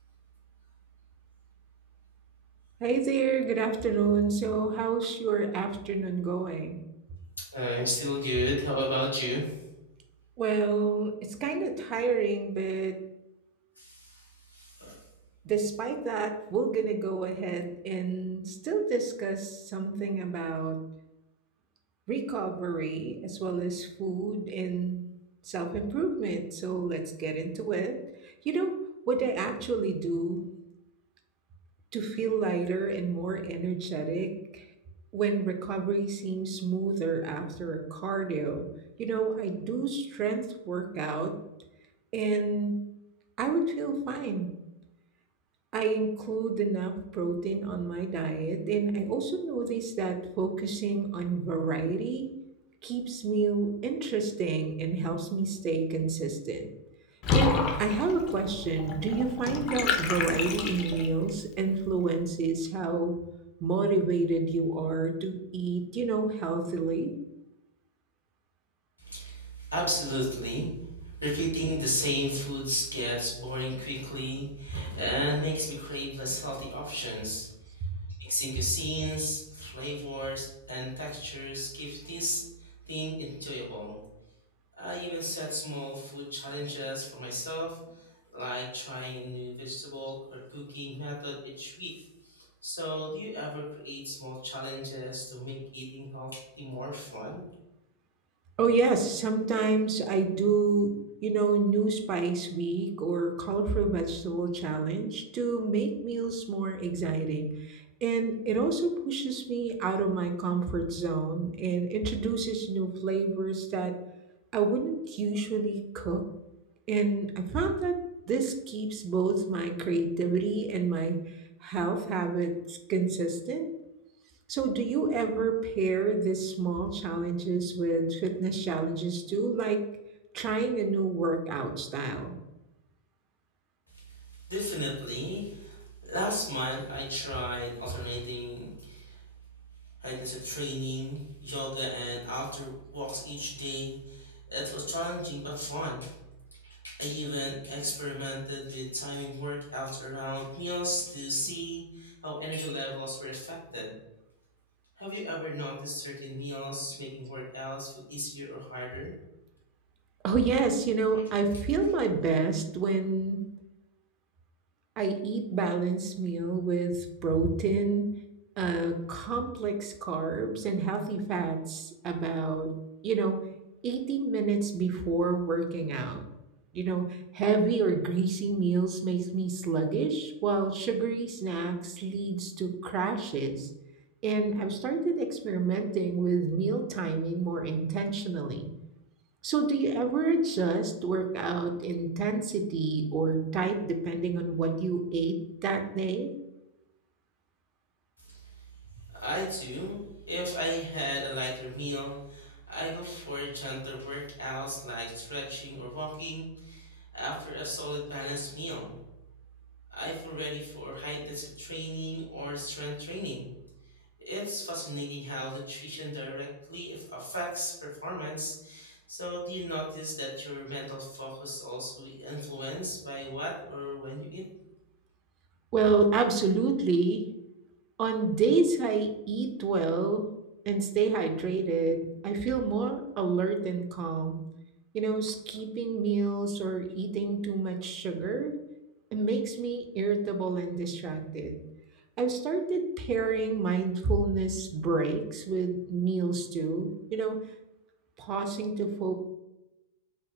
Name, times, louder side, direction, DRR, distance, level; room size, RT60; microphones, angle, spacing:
voice 1, 2.8-6.8 10.4-13.0 15.4-20.8 22.1-25.0 25.4-28.0 28.2-28.7 29.1-30.4 31.9-34.6 35.1-38.7 39.0-41.4 42.1-42.8 43.4-44.5 45.7-52.3 52.8-56.7 57.3-57.5 57.8-63.1 63.6-67.1 98.6-101.0 101.2-113.9 114.5-116.3 116.9-118.0 118.3-121.2 121.6-123.7 124.5-129.8 130.3-132.4 160.2-163.5 165.0-168.2 168.6-172.7 173.0-173.4 173.8-176.2 176.7-183.7 184.2-188.7 189.4-196.3 225.7-227.3 228.0-230.3 230.7-234.4 234.9-238.5 239.1-241.6 242.2-247.4 248.2-249.1, right 4 dB, 35° right, 5 dB, 0.4 m, -29 dB
voice 2, 7.5-9.7 13.8-15.1 69.0-77.9 78.2-84.0 84.8-97.4 133.9-139.2 140.0-146.2 146.5-154.0 155.0-159.1 198.2-198.7 199.1-209.0 209.9-213.5 214.3-224.4, equal, 90° left, -3 dB, 1.1 m, -35 dB
Water / Bathtub (filling or washing), 57.2-61.3, left 5 dB, 35° left, 0.4 m, -30 dB
3.4 x 2.0 x 2.5 m, 0.92 s
figure-of-eight pair, 90°, 0 cm